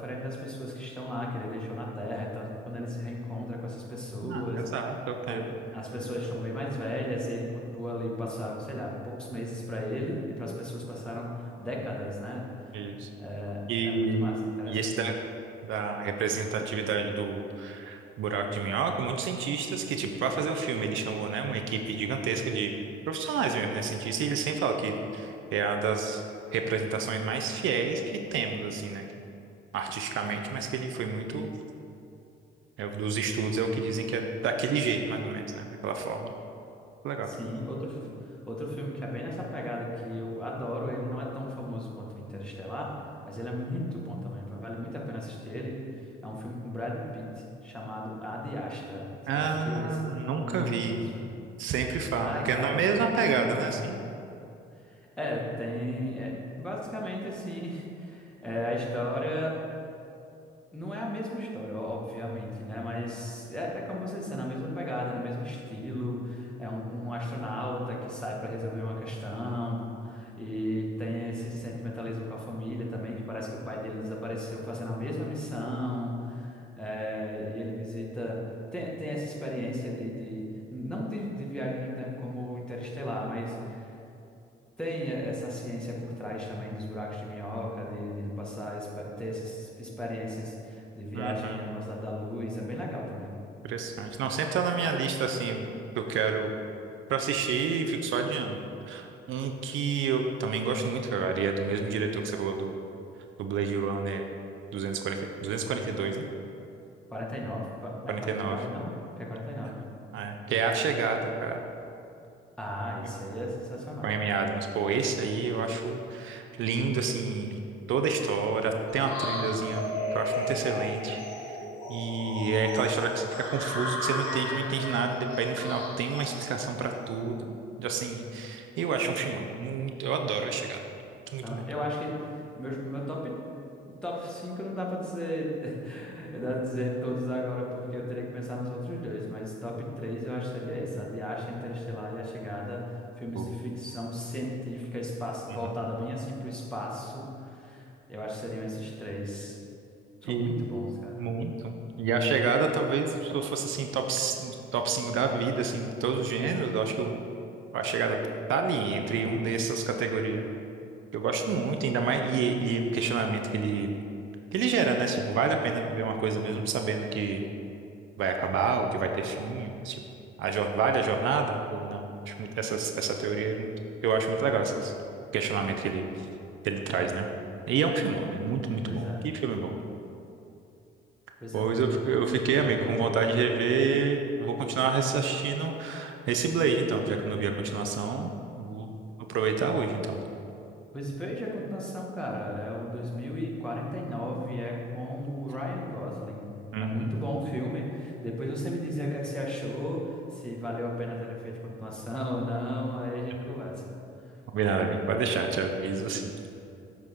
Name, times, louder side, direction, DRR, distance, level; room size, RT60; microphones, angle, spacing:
voice 1, 0.0-4.7 5.3-5.5 5.7-12.8 13.2-14.9 37.3-42.9 43.3-45.8 46.0-49.1 49.3-50.0 50.4-51.3 52.2-52.9 53.3-53.9 54.8-59.6 60.7-78.4 78.7-84.0 84.8-93.3 107.1-108.9 109.2-109.8 112.6-114.1 131.4-133.3 134.0-149.6 150.2-151.3 178.8-179.2 181.4-182.9 190.9-196.5 196.8-203.8 204.2-204.3, left 1 dB, 5° left, -4 dB, 1.6 m, -35 dB
voice 2, 4.2-5.4 12.7-13.1 13.7-14.4 14.7-15.1 15.6-22.7 23.1-26.2 26.5-29.0 29.7-31.5 32.8-36.3 37.0-37.3 49.3-51.0 51.6-54.0 91.1-91.6 93.6-95.7 95.9-96.5 97.1-98.6 98.9-102.7 103.4-104.3 104.7-106.3 108.1-108.6 110.1-111.6 113.0-113.1 114.0-117.6 117.9-121.2 121.9-130.8 131.3-131.7 143.4-143.5 150.2-150.7 151.2-157.2 157.7-158.2 158.5-160.4 161.1-163.9 164.5-167.5 168.2-170.0 170.4-173.7 174.0-174.9 175.3-176.3 176.6-177.3 177.7-179.8 181.5-188.9 189.3-190.2 196.7-197.1 204.5-206.3, right 5 dB, 80° right, 5 dB, 0.6 m, -29 dB
sound 1, 118.9-127.3, left 1 dB, 90° left, 1.7 m, -34 dB
8.2 x 6.1 x 3.7 m, 2.6 s
cardioid pair, 90°, 20 cm